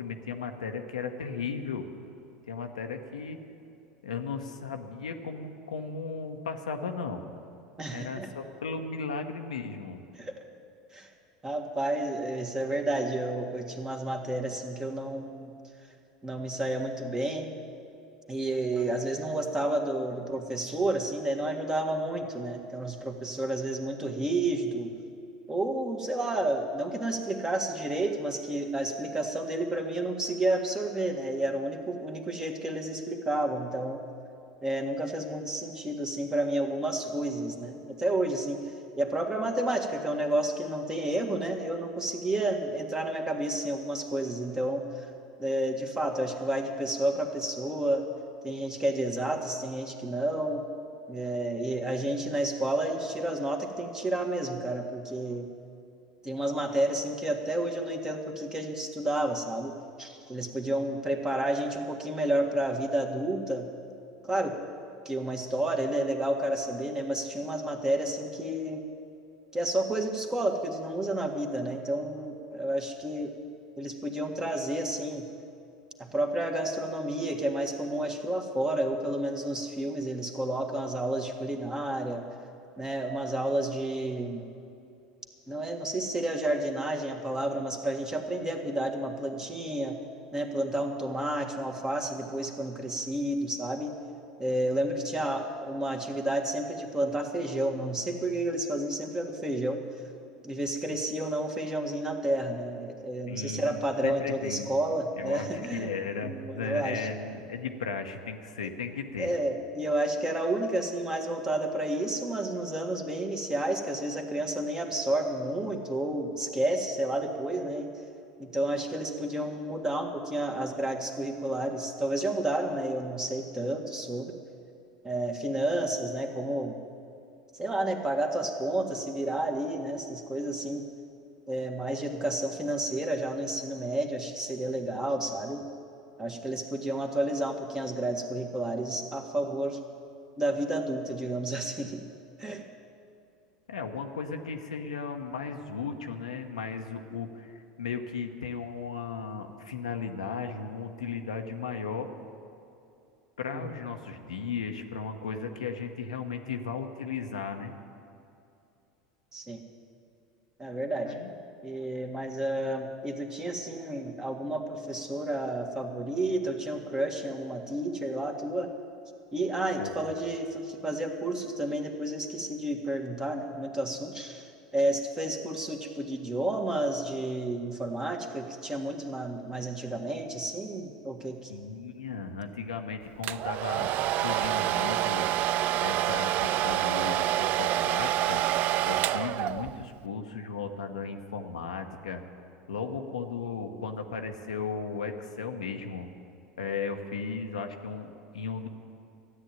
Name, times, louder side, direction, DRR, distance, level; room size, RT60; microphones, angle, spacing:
voice 1, 0.0-1.8 2.5-3.4 4.0-7.2 7.9-10.0 103.3-104.7 105.2-109.3 143.7-152.1 153.4-157.7 161.1-161.3 169.8-170.0 181.5-188.4 188.8-192.2 192.7-196.1 196.6-198.7, left 5 dB, 90° left, 5 dB, 0.9 m, -36 dB
voice 2, 7.8-8.3 10.2-10.3 10.9-11.1 11.4-15.5 16.2-17.5 18.3-24.9 25.5-34.0 34.6-45.1 45.4-48.1 48.4-50.6 51.1-55.5 56.2-63.7 64.2-64.6 65.1-68.8 69.5-73.3 73.8-75.3 76.0-82.2 82.8-84.4 85.5-90.0 90.3-93.9 94.4-99.8 100.4-105.9 106.2-107.1 109.2-117.9 118.4-124.4 125.0-126.8 127.6-130.8 131.5-135.6 136.2-139.8 140.4-142.1 142.4-142.6 153.5-153.7 159.3-159.6 160.6-161.1 161.6-168.7 169.3-181.5, right 1 dB, 15° right, 3 dB, 1.8 m, -31 dB
Domestic sounds home sounds, 183.2-189.9, right 13 dB, 50° right, 0.3 m, -27 dB
13.0 x 9.3 x 9.0 m, 2.6 s
hypercardioid pair, 85°, 4 cm